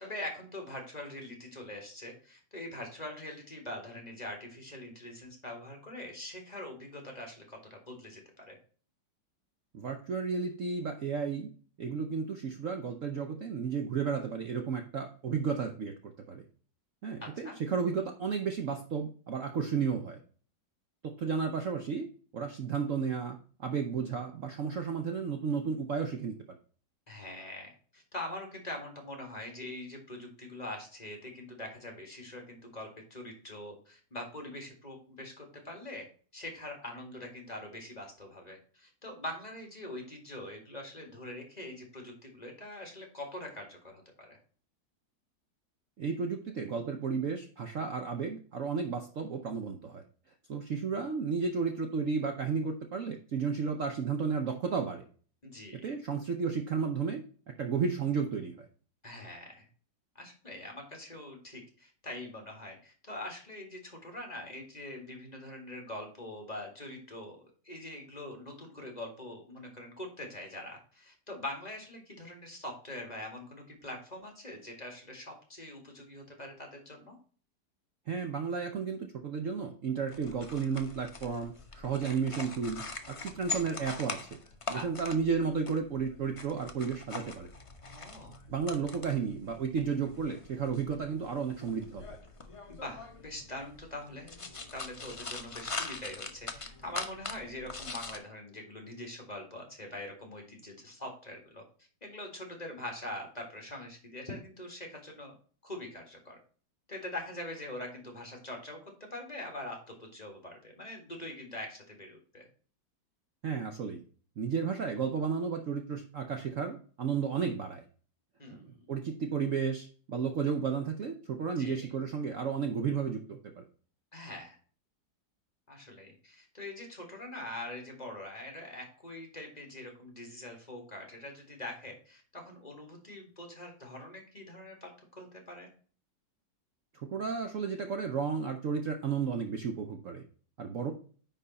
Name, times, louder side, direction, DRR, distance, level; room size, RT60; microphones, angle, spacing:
voice 1, 0.0-8.6 17.2-17.6 27.1-36.1 36.3-44.4 55.4-55.8 59.0-59.7 60.2-77.2 84.7-85.1 87.9-88.4 92.7-94.4 94.7-101.6 102.0-105.3 105.6-106.4 106.9-112.5 118.4-118.8 121.6-121.9 124.1-124.6 125.7-134.9 135.2-135.7, left 1 dB, 20° left, 2 dB, 2.0 m, -43 dB
voice 2, 9.7-11.5 11.8-15.9 16.3-16.4 17.0-20.2 21.0-22.1 22.3-26.4 46.0-50.0 50.5-55.0 55.7-58.7 78.1-84.3 84.7-87.5 88.5-92.2 113.4-114.0 114.4-117.8 118.5-118.6 118.9-123.6 136.9-140.2 140.6-140.9, right 6 dB, 55° right, 5 dB, 1.0 m, -33 dB
sound 1, 80.1-98.2, left 4 dB, 40° left, 0.4 m, -43 dB
9.8 x 3.9 x 4.1 m, 0.42 s
omnidirectional pair, 2.0 m